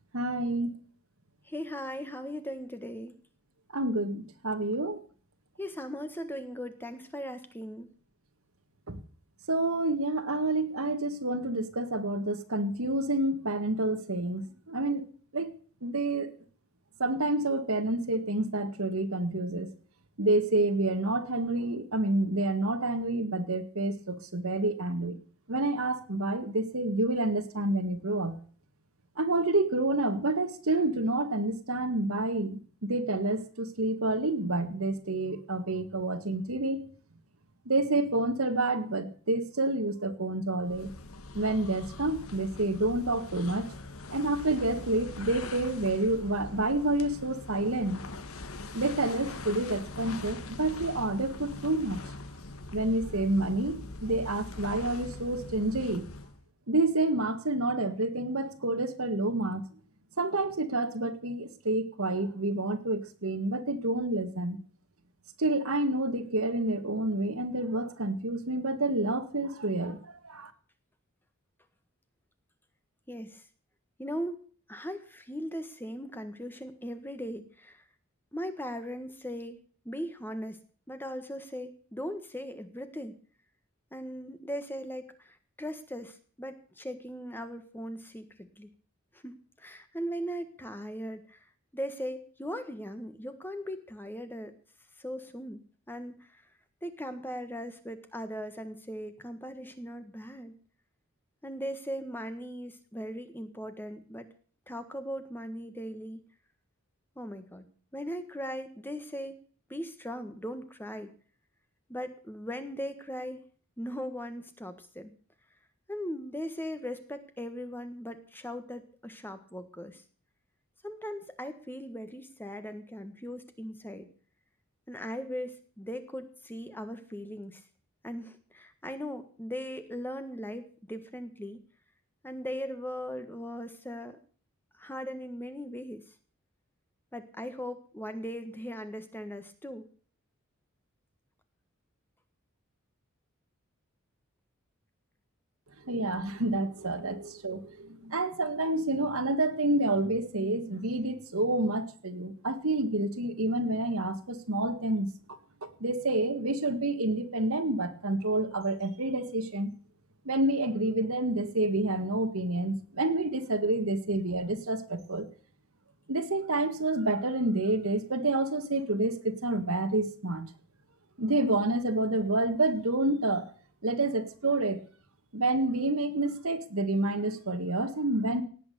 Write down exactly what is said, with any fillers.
Hi, Hey, hi, how are you doing today? I'm good. How are you? Yes, I'm also doing good. Thanks for asking. So, yeah, uh, like I just want to discuss about this confusing parental sayings. I mean, like they sometimes our parents say things that really confuses. They say we are not angry. I mean, they are not angry, but their face looks very angry. When I ask why, they say you will understand when you grow up. I'm already grown up, but I still do not understand why they tell us to sleep early, but they stay awake watching T V. They say phones are bad, but they still use the phones all day. When guests come, they say don't talk too much. And after guests leave, they say where you, why, why were you so silent? They tell us food is expensive, but we order food too much. When we save money, they ask why are you so stingy? They say marks are not everything, but scored us for low marks. Sometimes it hurts, but we stay quiet. We want to explain, but they don't listen. Still, I know they care in their own way, and their words confuse me, but their love feels real. Yes, you know, I feel the same confusion every day. My parents say, be honest, but also say, don't say everything. And they say, like, trust us, but checking our phones secretly. And when I'm tired, they say, you are young, you can't be tired uh, so soon. And they compare us with others and say, comparison are bad. And they say money is very important, but talk about money daily. Oh my god. When I cry, they say, be strong, don't cry. But when they cry, no one stops them. And they say, respect everyone, but shout at a sharp workers. Sometimes I feel very sad and confused inside, and I wish they could see our feelings. And I know they learn life differently, and their world was uh, hardened in many ways. But I hope one day they understand us too. Yeah, that's uh, that's true. And sometimes, you know, another thing they always say is, "We did so much for you." I feel guilty even when I ask for small things. They say we should be independent but control our every decision. When we agree with them, they say we have no opinions. When we disagree, they say we are disrespectful. They say times was better in their days, but they also say today's kids are very smart. They warn us about the world but don't uh, let us explore it. When we make mistakes, they remind us for years, and when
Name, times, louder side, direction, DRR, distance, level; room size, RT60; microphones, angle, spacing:
voice 1, 0.1-0.7 3.7-5.0 8.9-9.0 9.5-15.1 15.3-15.5 15.8-16.3 17.0-19.7 20.2-25.2 25.5-28.4 29.2-36.8 37.7-40.9 41.3-43.7 44.1-48.0 48.7-52.0 52.7-56.1 56.7-59.6 60.2-64.6 65.4-70.5 145.9-155.1 155.8-159.7 160.3-165.3 166.1-170.5 171.2-173.5 173.8-174.8 175.3-178.4, right 2 dB, 75° right, 9 dB, 1.8 m, -28 dB
voice 2, 1.4-3.1 5.6-7.9 73.1-73.4 74.0-74.4 74.7-77.8 78.3-79.6 79.8-80.6 80.9-83.2 83.9-88.7 89.2-91.4 91.7-94.5 95.0-95.6 95.9-96.4 96.8-100.5 101.4-104.3 104.7-106.2 107.2-107.7 107.9-109.4 109.7-111.1 111.9-113.4 113.8-115.1 115.9-120.0 120.8-124.1 124.9-127.6 128.0-131.6 132.2-134.2 134.8-136.0 137.1-139.9, equal, 10° left, 9 dB, 1.5 m, -39 dB
sound 1, 40.6-56.5, left 2 dB, 75° left, 1.5 m, -43 dB
18.0 x 8.8 x 6.8 m, 0.43 s
head